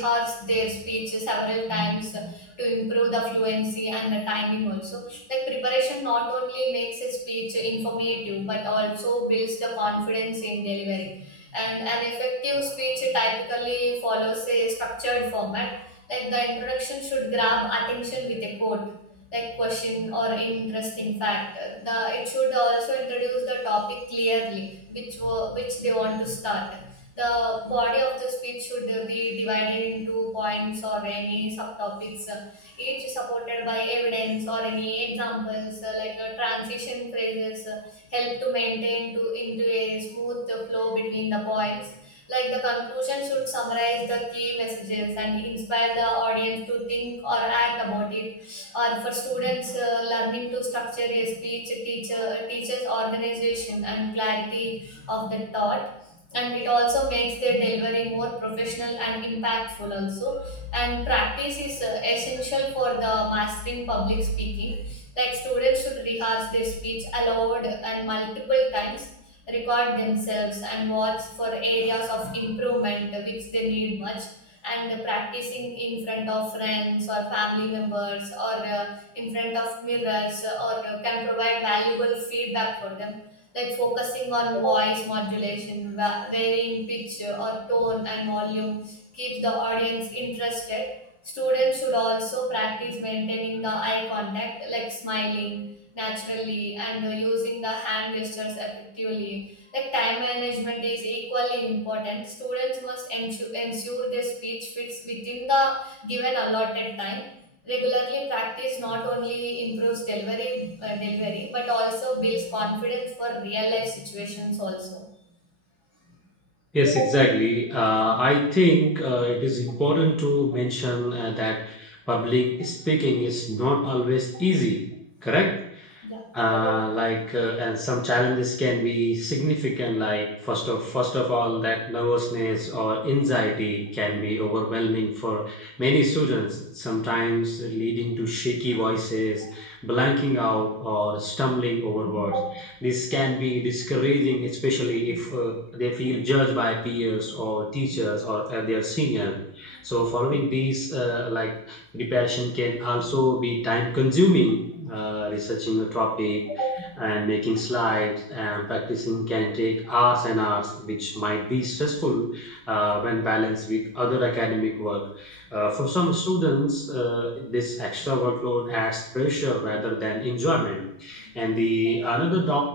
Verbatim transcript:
rehearse their speech several times to improve the fluency and the timing also. Like preparation not only makes a speech informative but also builds the confidence in delivery. And an effective speech typically follows a structured format. Like the introduction should grab attention with a quote, like question or interesting fact. The it should also introduce the topic clearly, which wo- which they want to start. The body of the speech should be divided into points or any subtopics, uh, each supported by evidence or any examples, uh, like uh, transition phrases uh, help to maintain to into a smooth uh, flow between the points. Like the conclusion should summarize the key messages and inspire the audience to think or act about it. Or for students uh, learning to structure a speech, teacher teaches organization and clarity of the thought, and it also makes their delivery more professional and impactful also. And practice is uh, essential for the mastering public speaking. Like students should rehearse their speech aloud and multiple times, record themselves and watch for areas of improvement which they need much. And practicing in front of friends or family members or uh, in front of mirrors or uh, can provide valuable feedback for them. Like focusing on voice modulation, va- varying pitch or tone and volume keeps the audience interested. Students should also practice maintaining the eye contact, like smiling naturally and uh, using the hand gestures effectively. Like time management is equally important. Students must ensure, ensure their speech fits within the given allotted time. Regularly practice not only improves delivery, uh, delivery but also builds confidence for real life situations also. Yes, exactly. Uh, I think uh, it is important to mention uh, that public speaking is not always easy, correct? Yeah. Uh, like, uh, and some challenges can be significant. Like, first of first of all, that nervousness or anxiety can be overwhelming for many students, sometimes leading to shaky voices, blanking out, or stumbling over words. This can be discouraging, especially if uh, they feel judged by peers or teachers or uh, their senior. So following these, uh, like preparation can also be time consuming. Uh, researching a topic and making slides and practicing can take hours and hours, which might be stressful uh, when balanced with other academic work. Uh, for some students, uh, this extra workload adds pressure rather than enjoyment. And the another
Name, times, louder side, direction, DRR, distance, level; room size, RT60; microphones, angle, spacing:
voice 1, 0.0-15.7 16.1-18.8 19.3-26.8 27.2-37.8 38.1-55.8 56.3-69.0 69.5-74.3 74.6-78.9 79.1-83.1 83.5-90.8 91.3-95.6 95.9-99.4 99.7-107.2 107.6-115.0 117.0-117.1 126.0-126.2 126.5-126.7 142.0-142.4 147.9-148.0 150.3-150.4 156.5-156.9, equal, 35° left, -5 dB, 3.3 m, -27 dB
voice 2, 116.7-124.8 125.2-126.0 126.3-156.4 157.0-172.6, left 1 dB, ahead, -3 dB, 1.2 m, -25 dB
13.0 x 6.1 x 4.3 m, 0.74 s
omnidirectional pair, 2.2 m